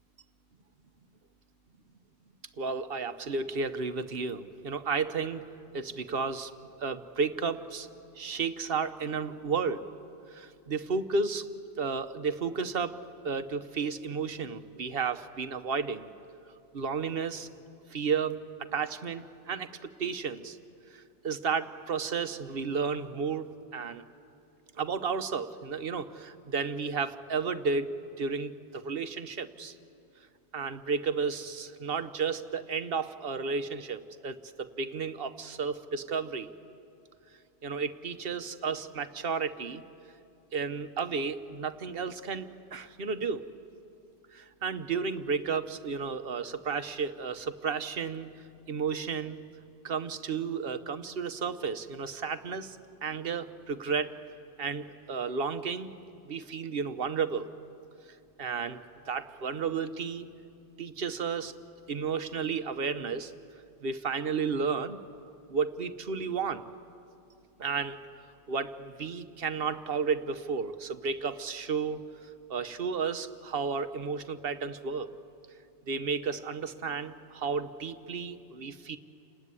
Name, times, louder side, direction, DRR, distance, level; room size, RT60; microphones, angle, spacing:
voice 1, 2.6-5.4 5.7-6.5 6.8-7.9 8.2-9.8 10.3-11.5 11.8-12.9 13.2-16.1 16.7-17.5 17.9-18.4 18.7-20.6 20.9-24.0 24.8-29.7 30.5-36.5 37.6-39.8 40.5-43.4 44.3-48.3 48.7-49.4 49.8-54.1 54.6-55.9 56.3-57.5 58.4-60.3 60.8-61.5 61.9-63.3 63.8-65.0 65.5-66.6 67.6-68.0 68.5-72.0 72.5-75.1 75.9-79.0, right 5 dB, 60° right, 10 dB, 1.2 m, -32 dB
29.5 x 19.0 x 9.7 m, 2.6 s
omnidirectional pair, 1.1 m